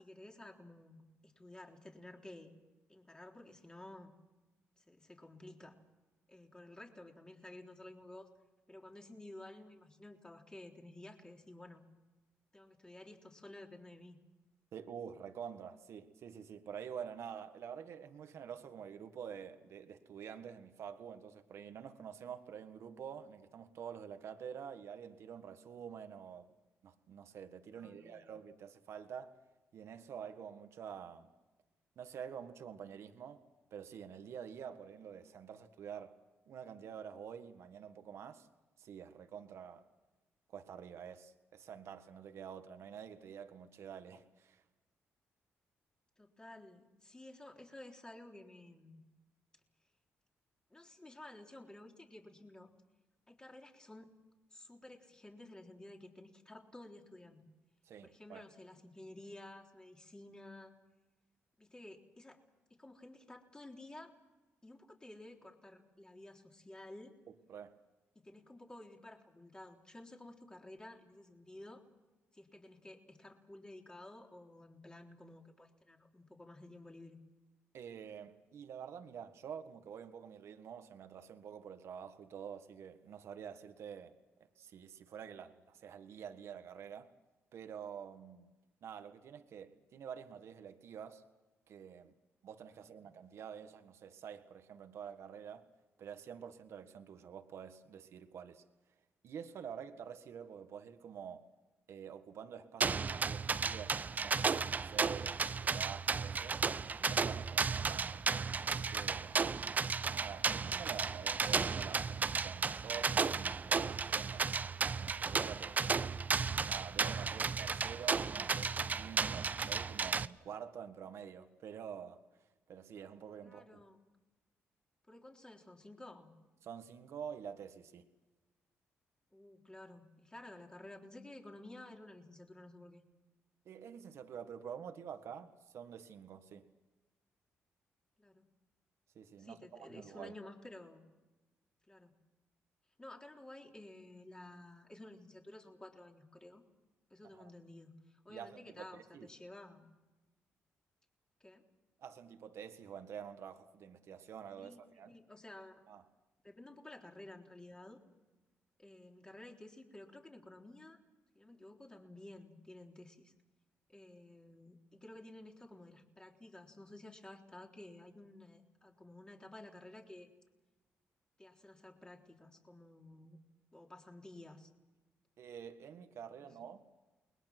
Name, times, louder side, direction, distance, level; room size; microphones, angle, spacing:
voice 1, 0.0-2.5 2.9-4.1 4.8-5.8 6.3-8.3 8.7-11.8 12.5-14.2 27.7-28.2 46.2-49.0 50.7-52.7 53.3-54.1 54.5-57.5 58.0-60.7 61.6-62.4 62.8-64.1 64.6-67.1 68.2-71.8 72.3-77.2 92.9-93.1 109.6-110.0 123.4-124.0 125.1-126.3 129.3-133.0 138.2-138.5 139.4-141.0 141.9-142.1 143.0-146.6 147.1-149.9 151.4-151.6 154.6-155.8 156.4-158.0 158.8-161.0 161.3-163.3 163.9-170.3 171.4-173.4 173.7-174.7 176.4-176.5, left 1 dB, 15° left, 3.7 m, -53 dB
voice 2, 14.7-26.5 26.8-29.4 29.7-31.3 31.9-33.4 33.7-36.2 36.5-38.5 38.8-39.8 40.5-44.6 57.8-58.4 67.3-67.7 77.7-84.1 84.6-87.1 87.5-88.5 88.8-91.2 91.7-92.1 92.4-95.7 96.0-98.6 99.2-101.5 101.9-106.6 107.0-108.2 108.6-109.4 110.1-114.6 115.0-116.1 116.7-122.2 122.7-123.8 126.6-128.1 133.6-136.7 139.1-140.3 147.2-147.5 148.3-149.3 152.0-155.1 155.9-156.0 175.4-176.9, right 8 dB, 70° right, 1.7 m, -48 dB
sound 1, 102.8-120.3, right 5 dB, 35° right, 0.7 m, -34 dB
29.0 x 21.0 x 6.2 m
cardioid pair, 90°, 5 cm